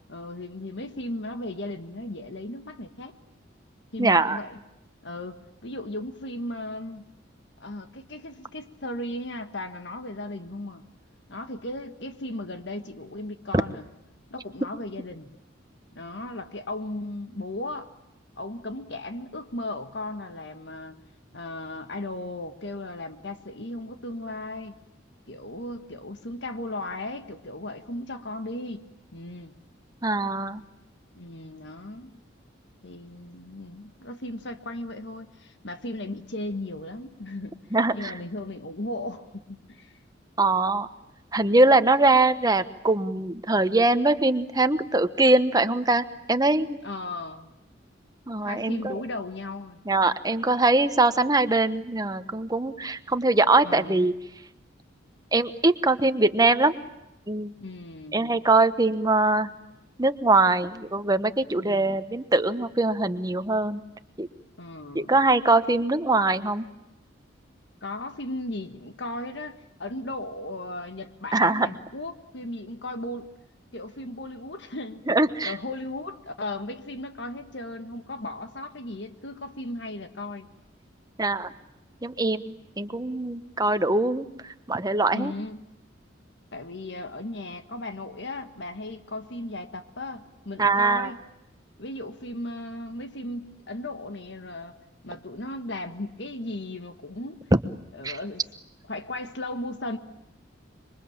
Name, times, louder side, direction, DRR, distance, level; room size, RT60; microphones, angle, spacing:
voice 1, 0.1-3.2 3.9-4.6 5.0-7.1 7.6-10.9 11.3-13.9 14.3-15.4 15.9-17.9 18.4-21.0 21.3-24.7 25.3-28.8 29.1-29.6 31.1-32.1 32.8-37.5 37.9-40.0 46.8-47.5 48.4-49.8 53.6-54.0 57.6-58.3 61.6-62.0 64.6-65.2 67.8-73.3 73.7-75.0 75.4-80.5 85.1-85.6 86.5-91.2 91.8-94.7 95.0-97.4 97.9-98.4 98.8-100.0, left 1 dB, 60° left, 8 dB, 1.6 m, -36 dB
voice 2, 4.0-4.4 30.0-30.6 37.7-38.1 40.4-40.9 41.3-46.8 48.3-48.9 49.9-54.1 55.3-56.7 57.3-57.5 58.1-59.5 60.0-63.8 64.2-64.3 64.9-66.6 71.3-71.7 75.1-75.5 81.2-81.5 82.0-84.3 84.7-85.3 90.6-91.1 98.0-98.2, right 2 dB, 20° right, 10 dB, 1.1 m, -22 dB
26.5 x 24.0 x 8.8 m, 0.86 s
head